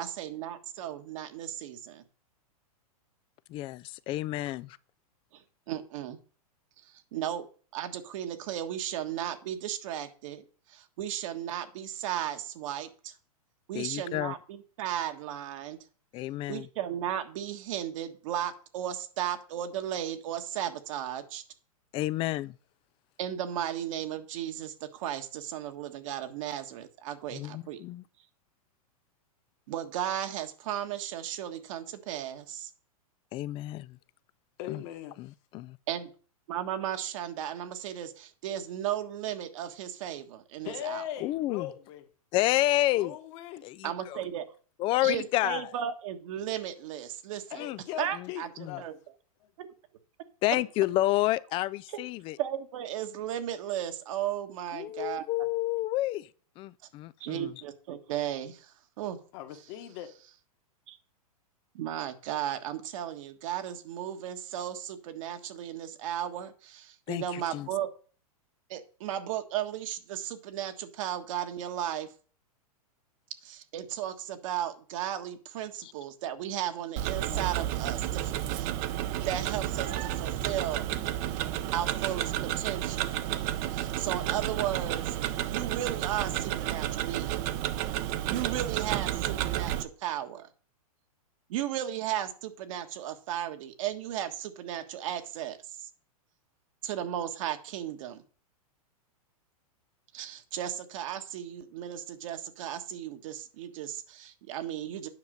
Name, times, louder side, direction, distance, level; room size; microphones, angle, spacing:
voice 1, 0.0-2.0 5.3-5.4 5.7-6.2 6.8-7.4 7.7-13.1 13.7-15.8 16.5-21.4 23.2-27.8 29.7-32.7 35.9-36.1 36.5-41.0 43.8-44.4 45.0-47.7 48.0-48.5 48.8-49.0 49.6-49.7 50.5-50.6 51.9-52.0 52.4-55.2 57.2-59.2 60.9-61.0 61.7-67.9 68.7-72.1 73.4-78.7 79.2-80.9 81.7-83.1 83.7-85.2 85.5-87.4 88.3-90.5 91.5-95.9 96.8-98.2 100.1-105.1, right 11 dB, 60° right, 1.5 m, -35 dB
voice 2, 3.5-4.8 13.7-14.3 16.1-16.7 21.9-22.5 27.3-28.0 33.3-34.0 34.7-34.8 35.2-35.8 41.2-41.7 42.3-43.1 43.6-44.2 44.8-45.7 47.6-47.8 48.1-48.3 48.6-48.7 50.4-52.4 54.7-56.3 56.6-57.5 67.1-67.7 75.8-75.9, left 16 dB, 25° left, 0.4 m, -30 dB
voice 3, 34.6-35.1 40.6-42.0 42.9-43.7 47.5-48.8 49.4-49.5 59.3-60.1 77.2-77.7, left 12 dB, 50° left, 1.6 m, -40 dB
Tick-tock, 77.0-89.8, right 12 dB, 40° right, 0.8 m, -31 dB
9.7 x 5.7 x 5.2 m
hypercardioid pair, 130°, 19 cm